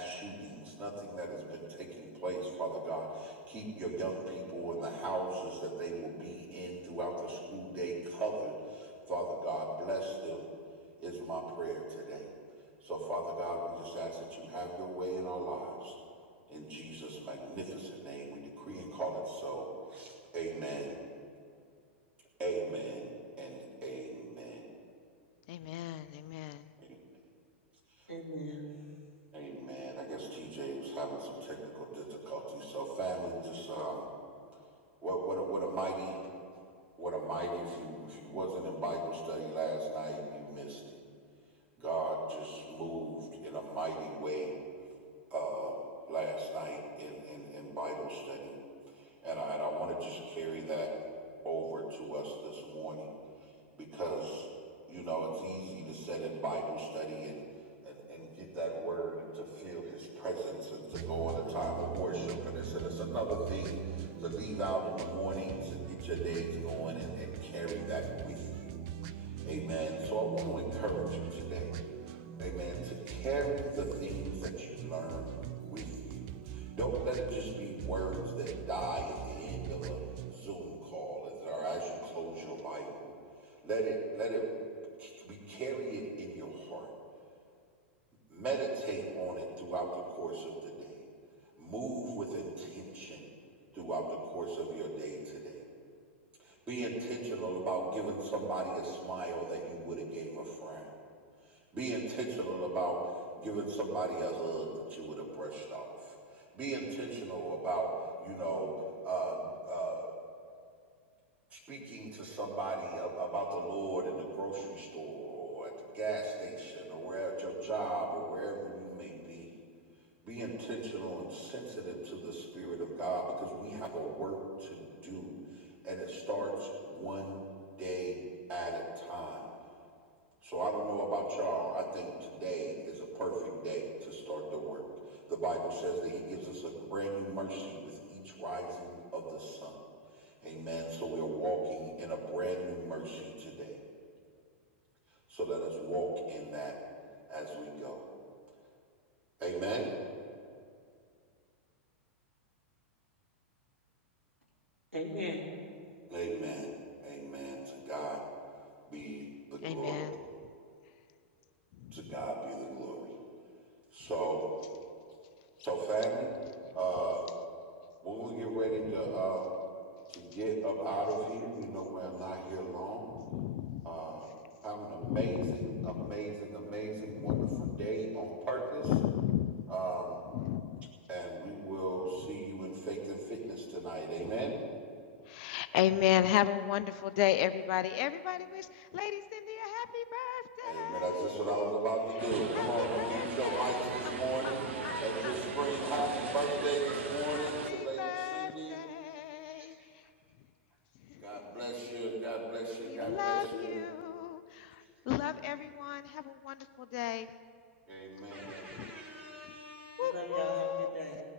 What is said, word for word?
shootings, nothing that has been taking place, Father God. Keep your young people in the houses that they will be in throughout the school day covered, Father God. Bless them is my prayer today. So, Father God, we just ask that you have your way in our lives. In Jesus' magnificent name, we decree and call it so. Amen. Amen and amen. Amen. Amen. Amen. Amen. I guess T J was having some technical difficulties. So, family, just uh, what what a, what a mighty, what a mighty. If you if you wasn't in Bible study last night, you missed it. God just moved in a mighty way uh, last night in, in, in Bible study. And I, and I want to just carry that over to us this morning because, you know, it's easy to sit in Bible study and, and, and get that word and to feel his presence and to go on a time of worship. And it's, and it's another thing to leave out in the mornings and get your days going and, and carry that with you. Amen. So I want to encourage you today, amen, to carry the things that you learn with you. Don't let it just be words that die at the end of a Zoom call or as you close your Bible. Let it, let it be carry it in your heart. Meditate on it throughout the course of the day. Move with intention throughout the course of your day today. Be intentional about giving somebody a smile that you would have gave a friend. Be intentional about giving somebody a hug that you would have brushed off. Be intentional about, you know, uh, uh, speaking to somebody about the Lord in the grocery store or at the gas station or where at your job or wherever you may be. Be intentional and sensitive to the Spirit of God because we have a work to do. And it starts one day at a time. So I don't know about y'all. I think today is a perfect day to start the work. The Bible says that he gives us a brand new mercy with each rising of the sun. Amen. So we're walking in a brand new mercy today. So let us walk in that as we go. Amen. Amen. Amen. Amen. To God be the Amen. Glory. To God be the glory. So, so family, uh, when we get ready to uh, to get up out of here, we know we're not here long. Uh, have an amazing, amazing, amazing, wonderful day on purpose. Um, and we will see you in Faith and Fitness tonight. Amen. Amen. Have a wonderful day, everybody. Everybody wish Lady Cindy a happy birthday. Amen. That's just what I was about to do. Come on, use your mics this morning and just scream happy birthday this morning to Lady Cindy. God bless you. God bless you. God bless you. Love you. Love everyone. Have a wonderful day. Amen. Love y'all. Have a good day.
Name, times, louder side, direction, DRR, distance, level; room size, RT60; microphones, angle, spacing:
voice 1, 0.0-10.5 11.0-12.3 12.8-15.9 16.5-21.0 22.4-23.1 23.4-24.7 26.8-27.0 28.0-28.1 29.3-34.1 35.0-36.2 37.0-41.0 41.8-44.5 45.3-45.8 46.1-48.6 48.9-50.9 51.4-53.1 53.8-54.5 54.9-57.4 57.8-68.7 69.2-71.7 72.4-75.4 75.7-80.0 80.3-83.1 83.4-84.6 85.0-86.9 88.3-91.0 91.6-93.3 93.7-95.6 96.4-100.9 101.7-108.7 109.0-110.1 111.5-119.5 120.2-127.4 127.8-128.2 128.5-129.5 130.4-139.8 140.2-143.8 145.3-146.8 147.3-148.1 149.4-149.9 156.1-156.7 157.0-158.2 158.9-160.0 161.9-163.1 163.9-164.5 165.6-166.3 166.7-167.2 168.0-169.5 170.1-173.1 173.8-174.3 174.6-178.9 179.7-180.2 181.1-184.5 190.6-194.6 195.0-198.8 199.6-199.7 201.2-203.8 207.9-210.1, right 2 dB, 20° right, -4 dB, 3.7 m, -37 dB
voice 2, 25.5-26.7 159.6-160.2 161.8-162.2 170.1-170.2 173.2-173.9 175.0-176.1 177.1-177.8 178.8-179.5 180.3-180.9 185.3-191.7 192.5-194.1 194.4-194.5 194.8-195.0 195.2-195.3 197.3-199.7 201.0-201.2 202.8-207.3 208.7-208.9 210.0-210.9, left 12 dB, 45° left, 14 dB, 0.4 m, -34 dB
voice 3, 28.1-29.0 154.9-155.5 210.0-211.2, equal, 90° right, -1 dB, 2.3 m, -39 dB
sound 1, 60.9-80.3, right 11 dB, 40° right, 0.6 m, -42 dB
sound 2, 192.2-197.7, right 5 dB, 65° right, 1.0 m, -38 dB
17.5 x 6.4 x 10.0 m, 2.2 s
figure-of-eight pair, 95°, 7 cm